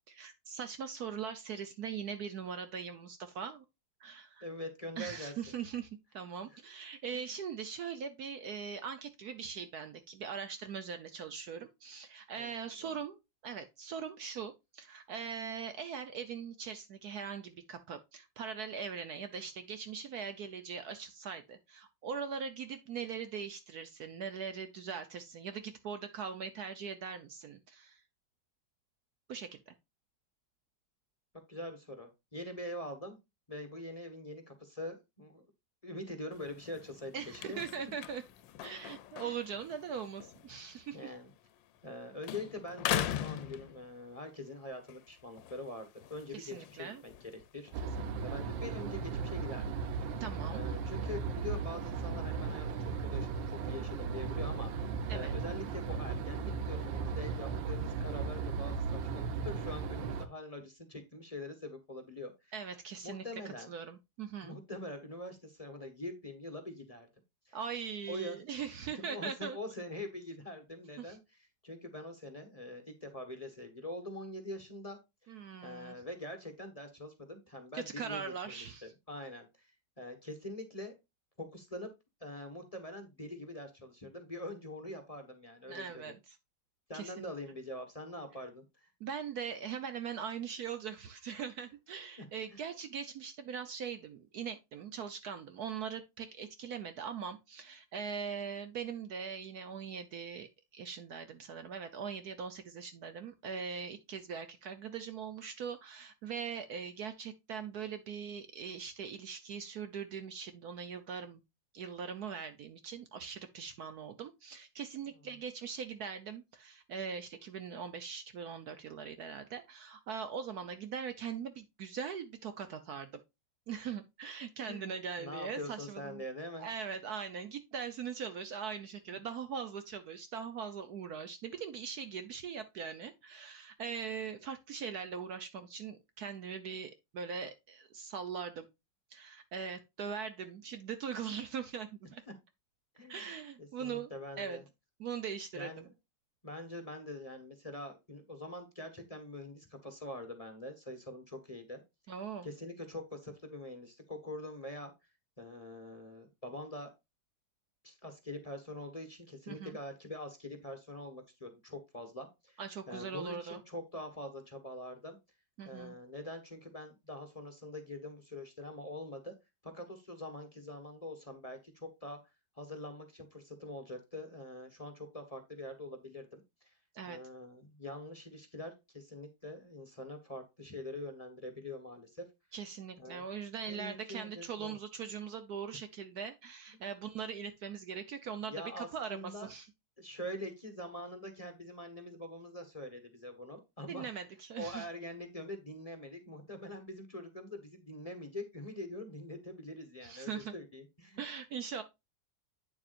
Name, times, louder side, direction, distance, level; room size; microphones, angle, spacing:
voice 1, 0.1-3.6 4.0-4.5 5.0-28.0 29.3-29.7 37.1-38.2 38.6-41.1 46.3-47.0 50.2-50.6 55.1-55.3 62.5-64.6 67.5-69.6 71.0-71.2 75.3-76.0 77.7-78.9 85.7-86.4 86.9-87.3 89.0-111.4 111.7-123.1 123.7-126.2 126.6-138.7 139.1-142.2 143.1-144.6 145.0-145.9 152.1-152.5 159.5-159.8 162.6-163.6 165.6-165.9 176.9-177.2 182.5-189.7 193.9-194.8 200.0-200.5 201.2-201.8, right 7 dB, 65° right, 1.2 m, -41 dB
voice 2, 4.4-5.5 7.1-7.3 12.4-12.9 31.5-33.2 33.5-35.4 35.8-37.6 39.2-39.3 40.9-41.3 41.8-49.8 50.1-50.2 50.5-54.8 55.1-62.5 63.0-63.7 64.4-67.1 67.4-67.6 68.1-68.6 69.0-71.2 71.6-75.3 75.6-80.9 81.4-81.9 82.2-86.1 86.9-88.9 92.2-92.6 124.7-124.9 125.2-127.0 129.1-129.2 143.0-143.3 143.6-144.6 145.5-145.9 146.4-151.8 152.4-154.9 155.4-156.9 157.8-162.6 162.9-165.2 165.6-169.4 169.6-172.2 172.6-176.8 177.0-182.3 183.0-183.2 183.7-184.8 188.4-189.5 190.0-194.1 194.6-201.2, left 1 dB, 20° left, 1.2 m, -44 dB
sound 1, 36.3-42.0 42.2-44.3 44.7-47.8, left 12 dB, 85° left, 1.3 m, -41 dB
sound 2, 47.7-60.3, right 5 dB, 90° right, 1.6 m, -36 dB
8.8 x 7.1 x 2.5 m
omnidirectional pair, 2.0 m